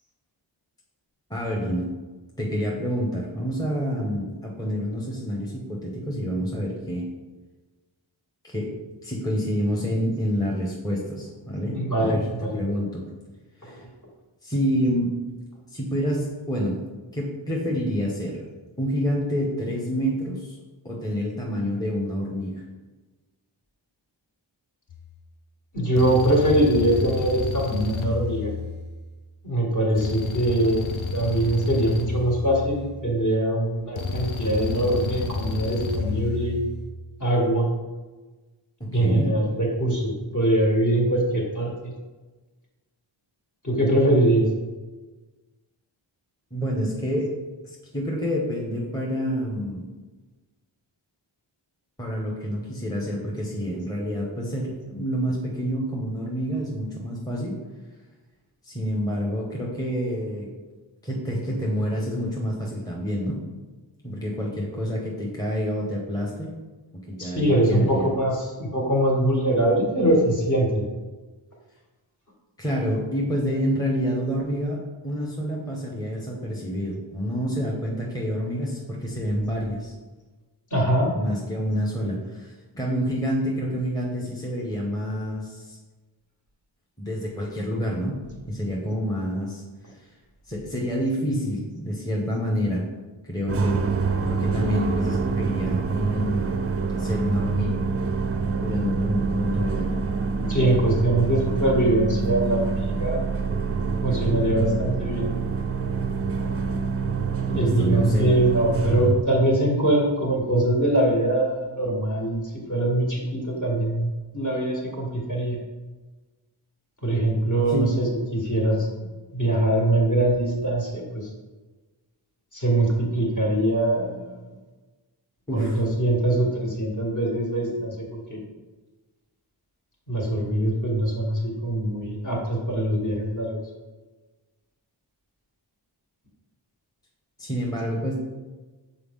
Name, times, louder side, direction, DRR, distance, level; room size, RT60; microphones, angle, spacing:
voice 1, 1.3-1.9 2.4-7.1 8.4-8.7 9.0-12.2 12.5-13.0 13.6-13.8 14.4-15.2 15.7-16.8 17.1-18.4 18.8-20.6 20.8-22.6 38.8-39.4 46.5-47.3 47.6-49.9 52.0-57.6 58.6-60.5 61.0-63.4 64.0-66.6 67.1-68.1 72.6-79.9 81.2-85.8 87.0-89.6 89.9-90.1 90.5-92.9 93.2-93.8 94.2-96.6 96.9-97.8 98.4-99.9 107.5-108.4 117.7-117.9 125.5-125.8 137.4-138.2, equal, 10° left, -3 dB, 0.9 m, -28 dB
voice 2, 11.7-12.6 25.7-28.5 29.4-36.5 37.2-37.7 38.9-41.9 43.6-44.5 67.2-70.8 80.7-81.1 100.5-103.2 104.0-105.3 107.5-112.4 112.7-115.6 117.0-118.9 119.3-121.3 122.5-124.3 125.5-128.4 130.1-133.6, right 1 dB, 40° left, -2 dB, 1.6 m, -23 dB
sound 1, 24.9-25.2 26.0-29.2 30.0-33.2 34.0-36.9, left 4 dB, 80° left, 0.7 m, -31 dB
sound 2, 93.5-109.2, right 5 dB, 30° right, 0.4 m, -26 dB
6.8 x 4.3 x 3.6 m, 1.2 s
wide cardioid pair, 95°, 47 cm